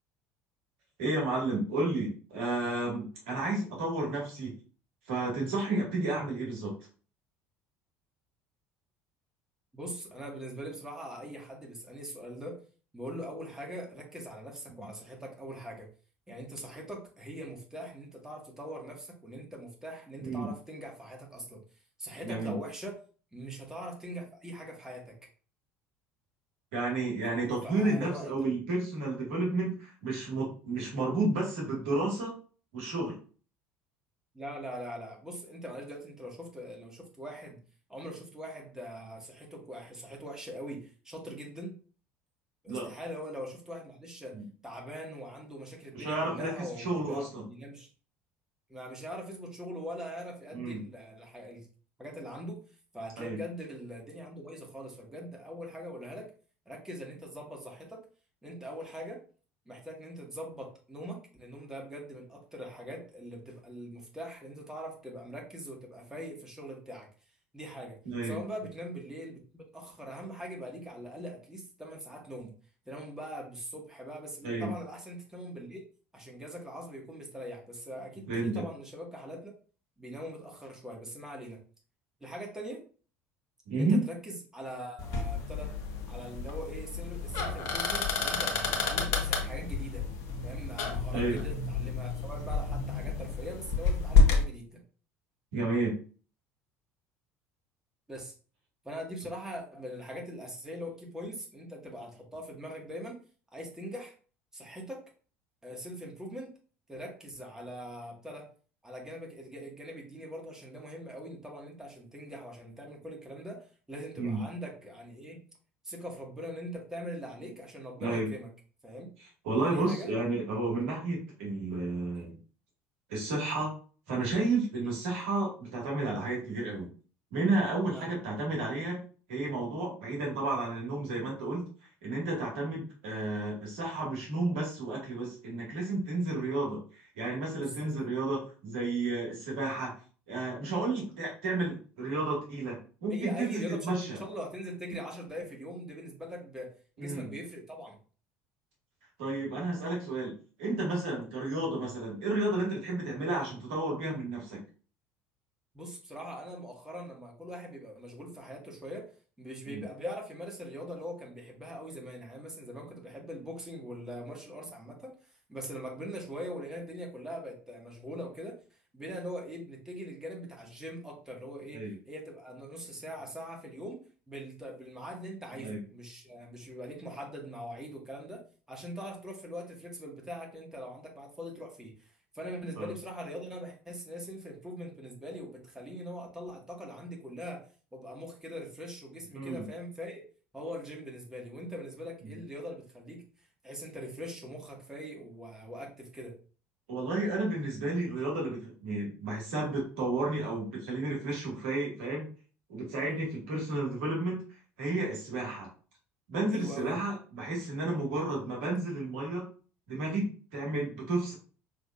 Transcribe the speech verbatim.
ايه يا معلم، قول لي. آم، انا عايز اطور نفسي، فتنصحني ابتدي اعمل ايه بالظبط؟ بص، انا بالنسبه لي بصراحه اي حد بيسالني السؤال ده بقول له اول حاجه ركز على نفسك وعلى صحتك اول حاجه. يعني انت صحتك هي مفتاح ان انت تعرف تطور نفسك، وان انت مفتاح ان انت تعرف امم. تنجح في حياتك اصلا. صحتك لو جميل. وحشه مش هتعرف تنجح في اي حاجه في حياتك. يعني يعني تطوير فده النفس رايي او بقى. البيرسونال ديفلوبمنت مش م- مش مربوط بس بالدراسة والشغل. لا لا لا لا، بص انت معلش دلوقتي، انت لو شفت لو شفت واحد، عمرك شفت واحد آه، صحته كو- صحته وحشه قوي شاطر جدا؟ لا، استحاله. هو لو شفت واحد معلش تعبان وعنده مشاكل مش الدنيا هيعرف كلها يركز في وما شغله بيعرف ما اصلا. بينامش، ما مش هيعرف يظبط شغله ولا هيعرف يأدي امم. ال- الح- الحاجات اللي عنده. فهتلاقي ايوه. بجد الدنيا عنده بايظه خالص. فبجد اول حاجه اقولها لك ركز ان انت تظبط صحتك. ان انت اول حاجه محتاج ان انت تظبط نومك، لان النوم ده بجد من اكتر الحاجات اللي بتبقى المفتاح ان انت تعرف تبقى مركز وتبقى فايق في الشغل بتاعك. دي حاجه. سواء ايوه. بقى بتنام بالليل بتنام متاخر، اهم حاجه يبقى ليك على الاقل اتليست ثماني ساعات نوم. تنام بقى بالصبح بقى، بس ايوه. طبعا الاحسن انت تنام بالليل عشان جهازك العصبي يكون مستريح. بس اكيد في فهمتك. طبعا الشباب كحالاتنا بيناموا متاخر شويه، بس ما علينا. الحاجه التانيه ان انت امم. تركز على ابتدى على اللي هو ايه السيلف امبروفمنت، ان انت تتعلم نفسك حاجات جديده. فاهم؟ مهارات ايوه. جديده تتعلمها، سواء بقى حتى حاجات ترفيهيه، بس لو تتعلم حاجات جديده. جميل. بس فانا دي بصراحه من الحاجات الاساسيه اللي هو الكي بوينتس ان انت تبقى هتحطها في دماغك دايما. عايز تنجح، صحتك، سيلف امبروفمنت، تركز على ابتدى على الجانب الجانب الديني برضه، عشان ده مهم قوي. ان طبعا انت عشان تنجح وعشان تعمل كل الكلام ده لازم تبقى امم. عندك يعني ايه ثقه في ربنا، ان انت بتعمل اللي عليك عشان ربنا ايوه. يكرمك. فاهم؟ والله دي بص، حاجه. يعني هو من ناحية الصحة، فأنا شايف إن الصحة بتعتمد على حاجات كتير قوي. منها أول حاجة اه. بتعتمد عليها هي موضوع بعيدا طبعا عن النوم زي ما أنت قلت. إن أنت تعتمد آه الصحة مش نوم بس وأكل بس، إنك لازم تنزل رياضة. يعني مثلا تنزل بالظبط. رياضة زي آه، السباحة. آه مش هقول لك تع- تعمل رياضة تقيلة، ممكن هي اي تنزل رياضه تشد ان تتمشى. شاء الله هتنزل تجري عشر دقائق في اليوم، دي بالنسبه لك ب- جسمك مم. بيفرق طبعا. طيب أنا هسألك سؤال، أنت مثلا كرياضة، مثلا إيه الرياضة اللي أنت بتحب تعملها عشان تطور بيها من نفسك؟ بص بصراحة أنا مؤخرا لما كل واحد بيبقى مشغول في حياته شوية مش بيبقى بيعرف يمارس الرياضة اللي هو كان بيحبها قوي زمان. يعني أنا مثلا زمان كنت بحب البوكسنج والمارشال ارتس عامة، بس لما كبرنا شوية ولقينا الدنيا كلها بقت مشغولة وكده بقينا اللي هو إيه بنتجه للجانب بتاع الجيم أكتر. اللي هو إيه ايوه. هي تبقى نص ساعة ساعة في اليوم بالت- بالميعاد اللي أنت عايزه، ايوه. مش مش بيبقى ليك محدد مواعيد والكلام ده، عشان تعرف تروح في الوقت الفليكسبل بتاعك اللي أنت لو عندك ميعاد فاضي تروح فيه. فانا بالنسبه لي اه. بصراحه الرياضه انا بحس ان هي سيلف امبروفمنت بالنسبه لي، وبتخليني ان هو اطلع الطاقه اللي عندي كلها وابقى مخي كده ريفرش وجسمي كده امم. فاهم فايق. هو الجيم بالنسبه لي. وانت بالنسبه لك ايه الرياضه اللي بتخليك تحس انت ريفرش ومخك فايق و... واكتف كده؟ والله انا بالنسبه لي الرياضه اللي بت... يعني بحسها بتطورني او بتخليني ريفريش وفايق، فاهم، وبتساعدني في البيرسونال ديفلوبمنت، هي السباحه. بنزل حلو قوي. السباحه بحس ان انا مجرد ما بنزل الميه دماغي بتعمل بتفصل.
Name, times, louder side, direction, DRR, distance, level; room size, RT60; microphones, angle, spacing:
voice 1, 1.0-4.6 5.1-6.7 14.7-14.9 20.2-20.5 22.2-22.5 26.7-32.4 32.7-33.2 42.7-42.9 44.3-44.5 45.9-47.5 50.5-50.8 53.2-53.4 68.1-68.4 74.4-74.7 78.3-78.6 83.7-84.0 91.1-91.4 95.5-96.0 114.2-114.4 118.0-118.3 119.2-122.4 123.1-123.7 124.1-126.9 127.3-129.0 129.3-131.7 132.0-139.9 140.3-144.2 147.0-147.3 149.2-154.6 159.7-159.8 171.7-172.0 175.5-175.8 182.8-182.9 189.3-189.7 192.2-192.4 196.9-202.3 202.7-205.7 206.3-209.5 209.9-211.3, right 2 dB, 65° right, -2 dB, 1.8 m, -32 dB
voice 2, 9.7-12.6 12.9-15.9 16.3-21.6 22.0-23.0 23.3-25.1 27.3-28.3 34.3-37.6 37.9-41.7 42.6-47.9 48.7-51.7 52.0-52.6 52.9-56.3 56.6-58.0 58.4-59.2 59.7-67.1 67.5-72.5 72.8-75.8 76.1-79.5 80.0-81.6 82.2-82.8 83.7-85.7 86.1-90.1 90.4-94.8 98.1-98.3 98.8-103.2 103.5-104.1 104.5-105.0 105.6-106.5 106.9-108.5 108.8-115.4 115.8-118.5 118.8-119.1 119.6-120.1 124.8-124.9 127.9-128.1 137.5-137.9 143.1-148.0 155.7-159.1 159.4-168.6 168.9-171.8 172.1-174.0 174.3-178.4 178.7-187.6 187.9-190.2 190.5-193.2 193.6-196.4 203.0-203.2 205.4-205.5 206.5-207.0, equal, 10° right, -1 dB, 1.7 m, -42 dB
sound 1, 85.0-94.4, left 4 dB, 55° left, 1.1 m, -29 dB
6.0 x 3.5 x 2.5 m, 0.40 s
figure-of-eight pair, 65°, 7 cm